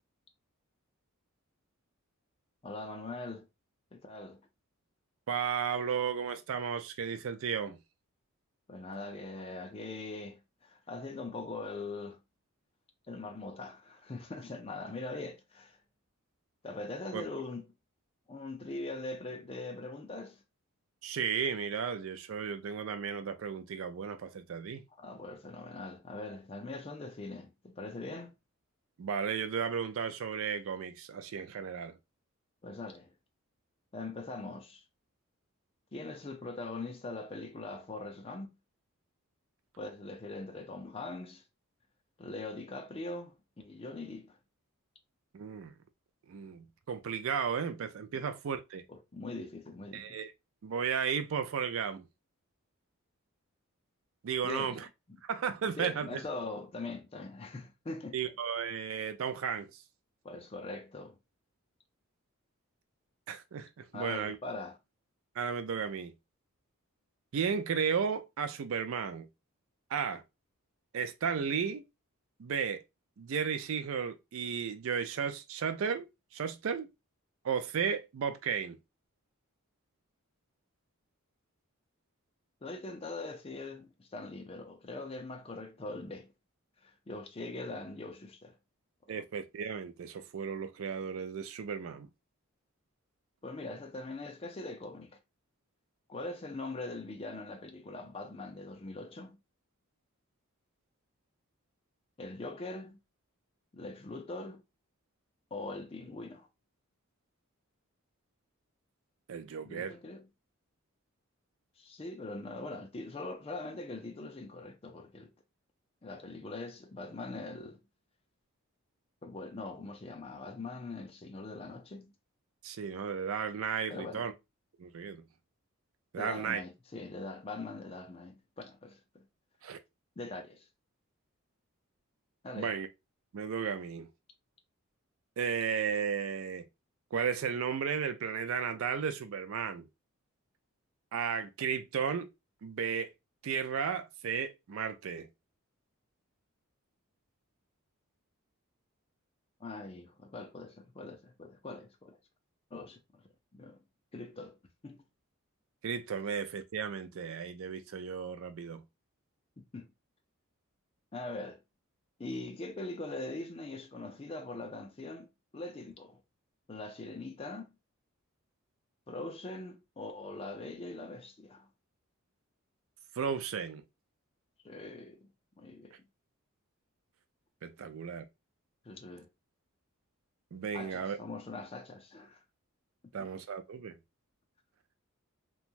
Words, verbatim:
Hola Manuel, ¿qué tal? Pablo, ¿cómo estamos? ¿Qué dice el tío? Pues nada, que aquí haciendo un poco el, el marmota. No hacer nada. Mira, oye, ¿te apetece Pues hacer un, un trivial de, pre- de preguntas? sí, mira, yo, eso, yo tengo también otras preguntitas buenas para hacerte a ti. Ah, pues fenomenal. A ver, las mías son de cine. ¿Te parece bien? Vale, yo te voy a preguntar sobre cómics, así en general. Pues vale, empezamos. ¿Quién es el protagonista de la película Forrest Gump? Puedes elegir entre Tom Hanks, Leo DiCaprio y Johnny Depp. Mm, mm, complicado, ¿eh? Empieza, empieza fuerte. Pues muy difícil, muy difícil. Eh, voy a ir por Forrest Gump. Digo, no, Sí, sí, espérate. eso también, también. Digo, eh, Tom Hanks. Pues correcto. A ver, Bueno, dispara. ahora me toca a mí. ¿Quién creó a Superman? A. Stan Lee. B. Jerry Siegel y Joy Shus- Shuster, Shuster. O C. Bob Kane. Lo he intentado decir Stanley, pero creo que es más correcto el B. Joe Siegel and Joe Shuster. Efectivamente, esos fueron los creadores de Superman. Pues mira, esta también es casi de cómic. ¿Cuál es el nombre del villano en la película Batman de dos mil ocho? ¿El Joker, Lex Luthor o el Pingüino? El Yo Joker. creo. Sí, pero no, bueno, el ti- solo- solamente que el título es incorrecto, porque el- la película es Batman el... Bueno, no, ¿cómo se llama? Batman el Señor de la Noche. Sí, ¿no? The Dark Knight Pero bueno, Return. No sé qué. The The Dark Dark Knight. Knight, sí, The Dark- Batman The Dark Knight. Bueno, pues detalles. Vale, Venga, me toca a mí. Eh, ¿cuál es el nombre del planeta natal de Superman? A. Krypton. B. Tierra. C. Marte. ay, ¿cuál puede ser? Puede ser, puede ser. ¿Cuál es? ¿Cuál es? No lo sé, no lo sé. Yo- Krypton. Krypton, B, efectivamente. Ahí te he visto yo rápido. A ver, ¿y qué película de Disney es conocida por la canción Let It Go? ¿La Sirenita, Frozen o La Bella y la Bestia? Frozen. Sí, muy bien. Espectacular. Sí, sí. Venga, a Hachas, ver, somos unas hachas. estamos a tope.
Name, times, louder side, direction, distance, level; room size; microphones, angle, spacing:
voice 1, 2.6-3.5 3.9-4.4 8.7-12.2 13.1-15.8 16.6-17.7 18.3-20.4 25.0-28.4 32.6-33.1 33.9-34.8 35.9-38.6 39.8-41.4 42.2-44.4 48.9-50.2 54.4-54.8 55.8-58.3 60.2-61.2 63.9-64.8 82.6-86.3 86.8-88.6 89.1-89.2 93.4-95.2 96.1-99.4 102.2-103.0 103.7-104.6 105.5-106.5 109.6-110.3 111.8-115.3 116.0-117.8 119.2-122.1 123.9-124.3 126.2-129.3 130.2-130.7 132.4-132.7 149.6-152.2 152.7-153.2 153.5-153.8 154.1-154.6 154.8-155.0 159.6-159.9 161.1-161.6 162.2-166.2 166.7-167.7 169.1-171.7 174.6-175.3 175.6-176.0 178.8-179.3 180.7-182.4, left 2 dB, 25° left, 0.4 m, -42 dB
voice 2, 5.3-7.8 17.1-17.2 21.0-24.8 29.0-32.0 45.3-45.7 46.3-48.8 49.9-50.3 50.6-52.1 54.2-54.8 55.2-56.2 58.1-59.8 63.3-64.4 65.4-66.1 67.3-69.3 69.9-70.2 70.9-71.9 72.4-72.8 73.2-76.9 77.4-78.8 89.1-92.1 109.3-110.0 122.6-124.3 124.8-125.2 126.1-126.6 129.6-129.8 132.6-132.9 133.3-134.1 135.4-136.7 137.1-139.9 141.1-142.3 142.6-143.1 143.4-145.3 155.8-158.8 173.1-173.8 177.6-178.3 180.5-181.2 183.1-183.9, right 7 dB, 65° right, 0.4 m, -34 dB
3.0 x 2.3 x 2.5 m
head